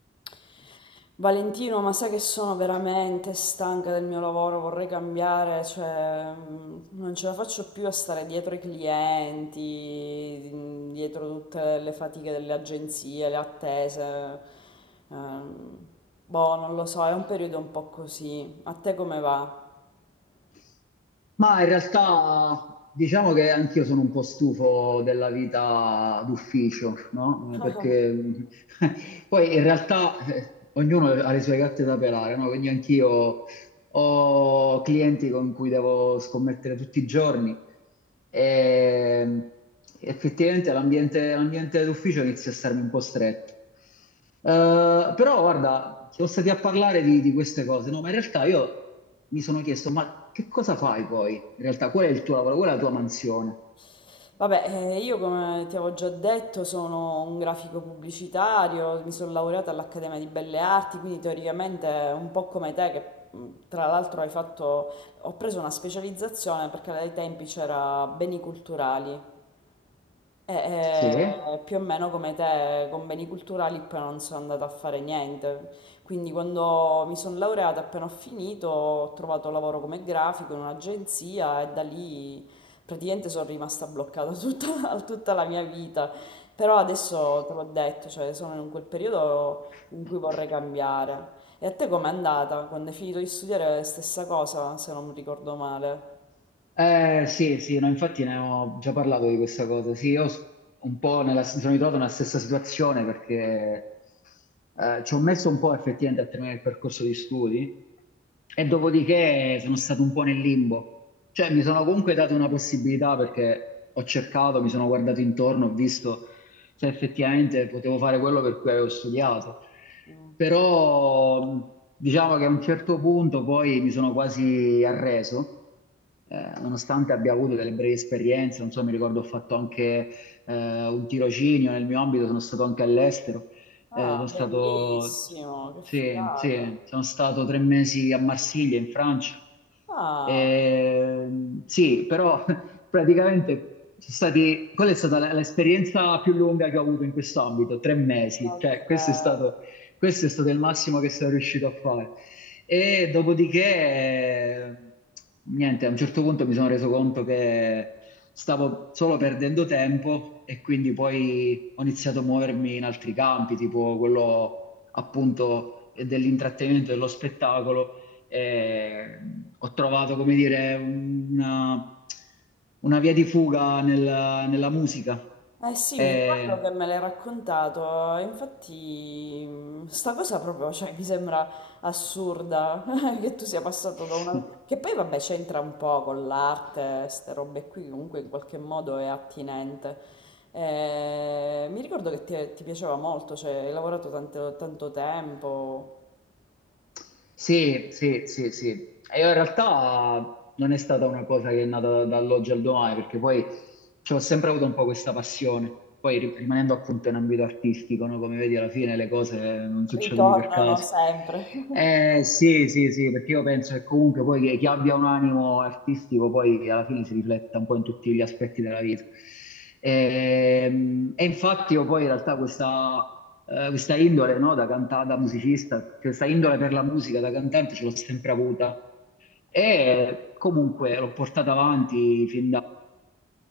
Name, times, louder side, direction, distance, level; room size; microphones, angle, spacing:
voice 1, 0.6-14.7 15.1-15.9 16.3-19.5 27.6-27.9 54.1-63.1 63.3-69.2 70.5-82.5 82.9-89.6 89.9-91.3 91.6-96.0 120.1-120.4 133.9-136.7 139.9-140.5 148.4-148.6 148.9-149.4 175.6-195.9 209.9-211.8, left 3 dB, 30° left, 1.1 m, -28 dB
voice 2, 21.4-22.6 23.0-30.5 30.8-33.6 33.9-37.6 38.3-39.4 40.0-43.4 44.4-48.7 49.3-53.5 71.0-71.3 96.8-100.4 100.8-103.8 104.8-107.7 108.6-110.9 111.4-113.6 114.0-116.2 116.8-119.4 119.9-120.0 120.4-121.6 122.0-125.5 126.3-133.4 134.0-135.1 135.9-139.4 140.3-142.6 142.9-143.6 144.1-154.9 155.5-157.9 158.4-160.2 160.5-164.5 164.9-165.7 166.0-167.9 168.3-172.2 172.8-175.2 176.0-176.6 184.1-184.4 197.0-197.1 197.4-198.8 199.1-200.3 200.6-203.5 204.1-205.7 206.0-210.8 211.7-219.0 219.2-223.1 223.5-228.8 229.5-232.6, left 3 dB, 45° left, 0.7 m, -23 dB
26.0 x 17.5 x 9.0 m
head